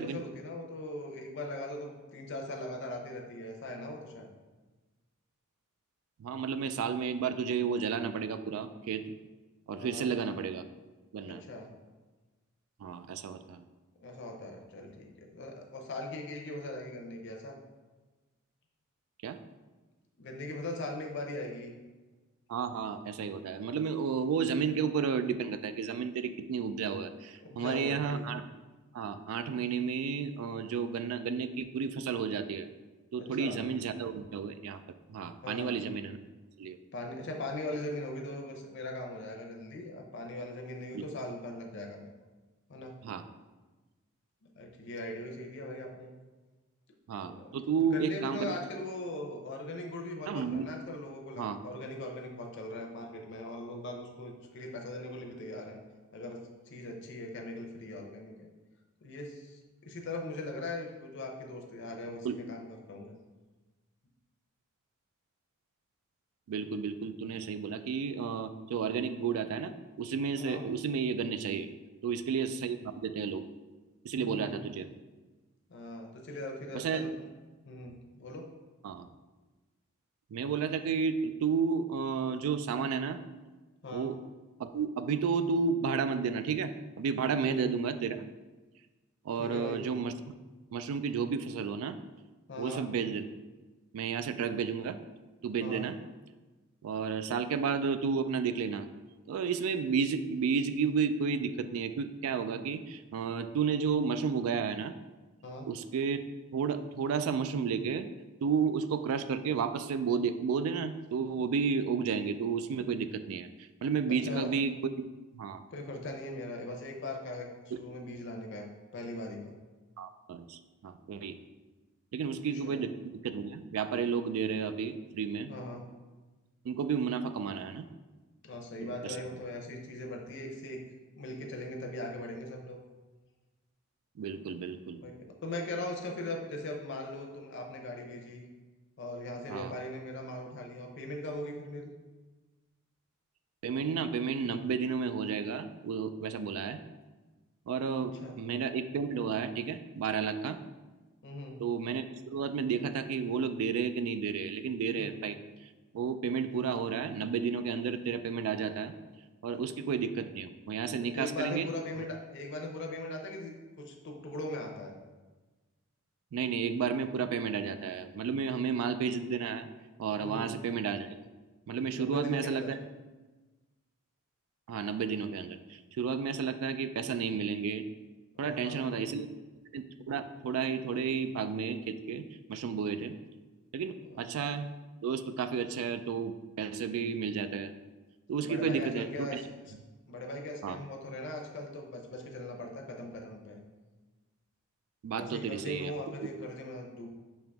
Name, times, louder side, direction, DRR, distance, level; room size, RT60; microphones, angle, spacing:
voice 1, 0.0-4.3 9.8-10.1 11.3-11.7 14.0-17.6 20.2-21.7 27.5-28.4 33.2-33.6 35.4-35.8 36.9-42.1 42.7-42.9 44.6-46.1 47.2-47.5 47.8-55.8 56.1-58.5 59.0-63.2 70.3-70.6 74.2-74.6 75.7-77.3 77.7-78.5 83.8-84.1 87.3-87.7 89.4-89.9 92.5-92.8 95.6-95.9 105.4-105.7 114.3-114.6 115.7-118.7 118.9-119.5 122.3-122.4 122.6-122.8 125.5-125.9 128.4-130.9 131.1-132.8 135.0-135.1 135.4-138.4 139.0-141.9 148.2-148.4 151.2-151.6 155.0-155.1 161.1-164.9 170.2-170.6 171.9-172.7 178.3-178.9 184.1-184.3 188.4-189.7 190.1-193.6 195.1-197.1, left 1 dB, 55° left, 2 dB, 0.6 m, -40 dB
voice 2, 6.2-9.0 9.7-10.6 11.1-11.4 12.8-13.6 19.2-19.4 22.5-28.4 28.9-32.7 33.1-34.8 35.1-36.2 36.6-36.8 40.9-41.0 43.0-43.2 47.1-48.5 50.3-50.7 51.4-51.6 62.2-62.4 66.5-71.7 72.0-73.5 74.0-74.9 76.7-77.0 78.8-79.1 80.3-83.2 83.9-84.2 84.6-86.7 87.0-88.3 89.3-90.1 90.7-92.0 92.6-93.2 93.9-95.0 95.4-96.0 96.8-98.9 99.3-104.9 105.7-106.2 106.5-108.1 108.4-113.5 113.8-115.0 115.4-115.6 120.0-121.4 122.1-125.5 126.7-127.9 128.8-129.2 134.2-135.0 139.5-139.7 143.6-146.8 147.7-150.6 151.6-152.0 152.3-155.4 155.9-158.9 159.4-161.7 162.0-162.1 166.3-169.7 170.0-171.1 171.7-172.6 174.7-177.8 178.4-179.3 179.7-183.1 183.7-184.7 185.0-187.7 188.3-189.4 190.6-190.8 195.0-195.9, right 6 dB, 80° right, 11 dB, 0.3 m, -32 dB
5.4 x 2.9 x 3.4 m, 1.2 s
head